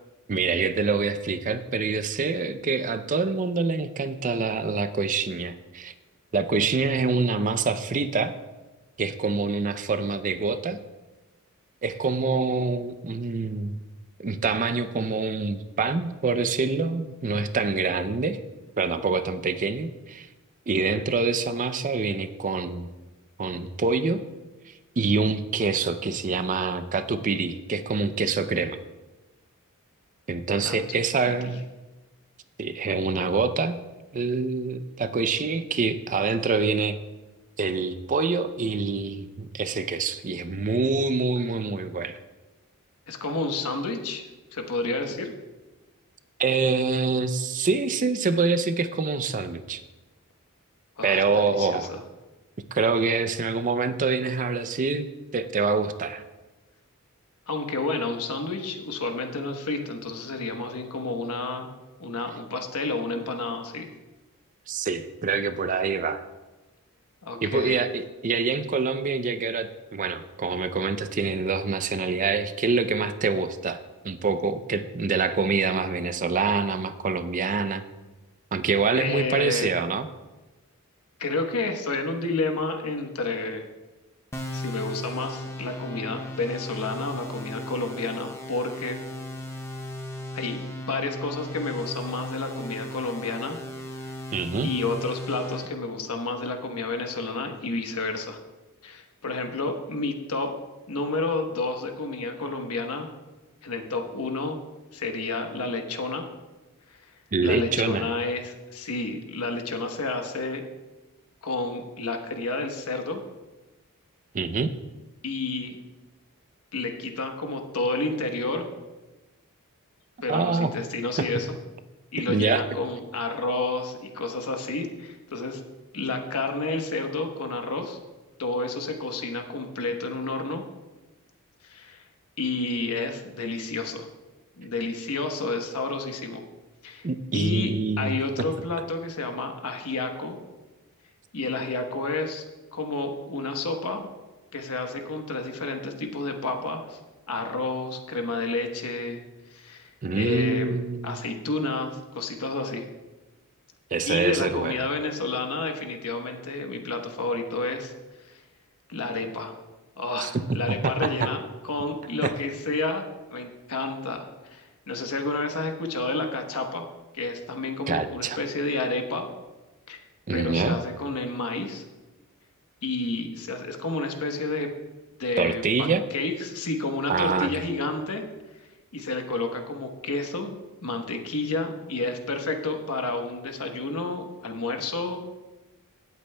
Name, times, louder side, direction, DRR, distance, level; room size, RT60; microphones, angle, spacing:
voice 1, 0.3-5.9 6.3-8.3 9.0-10.8 11.8-13.8 14.2-18.4 18.8-20.3 20.7-22.9 23.4-24.2 24.7-28.8 30.3-31.6 32.6-33.8 34.1-37.0 37.6-42.2 46.4-49.8 51.0-51.9 52.7-55.1 55.3-56.2 64.7-66.2 67.4-73.8 74.0-77.8 78.5-80.1 94.3-94.7 107.3-108.1 114.3-114.7 120.3-120.7 121.2-121.3 122.3-122.6 137.0-138.5 150.0-151.2 153.9-154.8 160.2-160.6 160.8-160.9 162.2-162.3 167.9-168.4 170.3-170.8 175.4-176.0 177.1-177.5, right 4 dB, 35° right, 11 dB, 0.5 m, -26 dB
voice 2, 30.6-31.0 31.3-31.5 43.1-44.2 44.5-45.3 51.0-52.0 57.5-61.7 62.0-63.9 67.2-67.8 78.9-79.7 81.2-83.6 84.5-89.0 90.3-93.6 93.9-94.1 94.6-98.4 98.8-100.5 100.9-103.1 103.6-104.6 104.9-106.2 107.4-110.6 111.4-113.2 115.2-115.8 116.7-118.7 120.2-121.5 122.1-125.6 125.9-128.0 128.4-130.6 131.6-132.0 132.4-134.1 134.6-136.4 136.8-137.1 137.3-140.4 141.3-142.4 142.7-144.0 144.5-147.0 147.3-149.2 149.5-150.8 151.0-152.8 154.1-157.9 158.9-159.5 160.0-166.9 167.1-169.3 169.9-170.0 170.3-171.8 172.8-174.7 175.2-178.2 178.9-180.5 180.8-185.4, left 3 dB, 85° left, 5 dB, 1.1 m, -30 dB
sound 1, 84.3-95.7, left 1 dB, 10° left, 0.6 m, -37 dB
17.0 x 8.2 x 2.2 m, 1.1 s
head